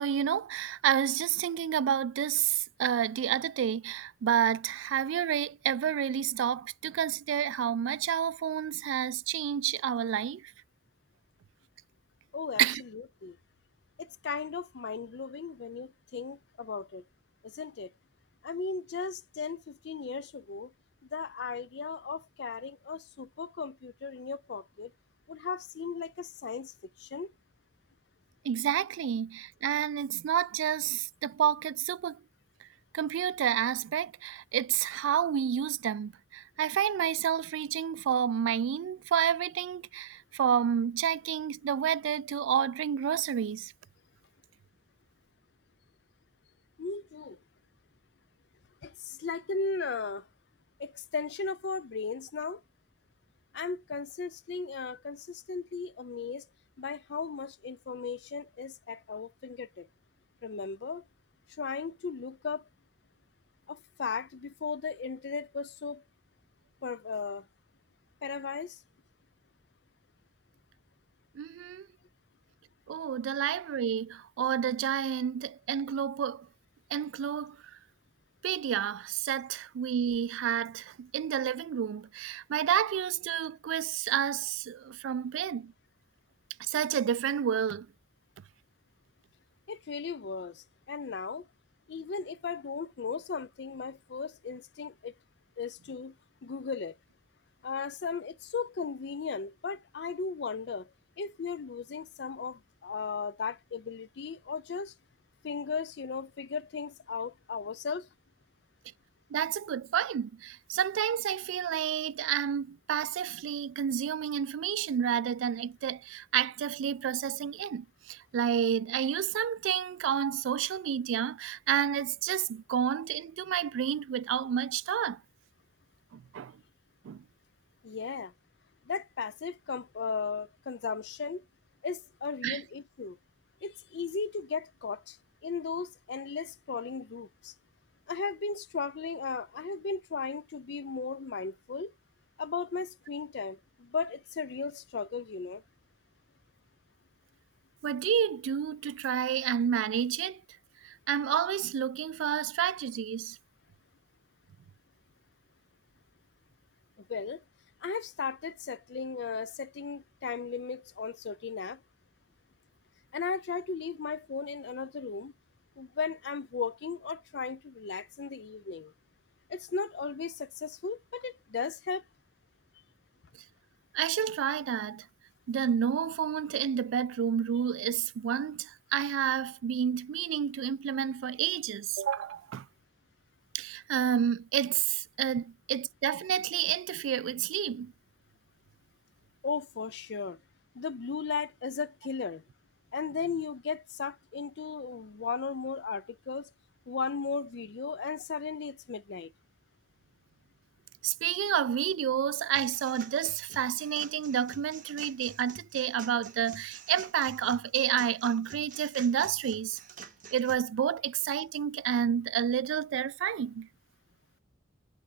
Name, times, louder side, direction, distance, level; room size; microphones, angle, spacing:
voice 1, 0.0-10.5 12.6-12.8 28.4-32.2 32.9-43.7 71.4-71.9 72.9-76.5 76.9-77.6 78.4-85.7 86.6-87.9 109.3-125.2 126.1-126.5 127.0-127.2 132.4-132.6 147.8-150.4 150.8-153.4 173.9-175.0 175.5-182.7 183.5-187.9 201.0-209.8 210.3-213.7, right 9 dB, 85° right, 0.3 m, -30 dB
voice 2, 12.3-13.4 14.0-17.0 17.4-17.9 18.4-20.7 21.1-24.9 25.3-26.7 27.0-27.3 46.8-47.4 48.8-50.3 50.8-52.6 53.5-56.4 56.8-59.9 60.4-61.0 61.6-62.6 63.7-66.0 66.8-67.4 68.2-68.8 89.7-91.5 91.9-95.1 95.6-96.1 96.4-97.0 97.6-100.9 101.2-104.9 105.4-108.1 127.8-128.3 128.9-131.4 131.8-133.2 133.6-135.2 135.4-137.5 138.1-141.9 142.4-145.6 157.0-157.4 157.8-161.8 163.1-165.3 165.8-168.9 169.5-172.0 189.4-190.4 190.7-192.4 192.9-196.5 196.9-199.3, left 5 dB, 60° left, 0.4 m, -36 dB
sound 1, 202.6-210.5, right 6 dB, 45° right, 0.9 m, -48 dB
8.1 x 3.7 x 3.3 m
head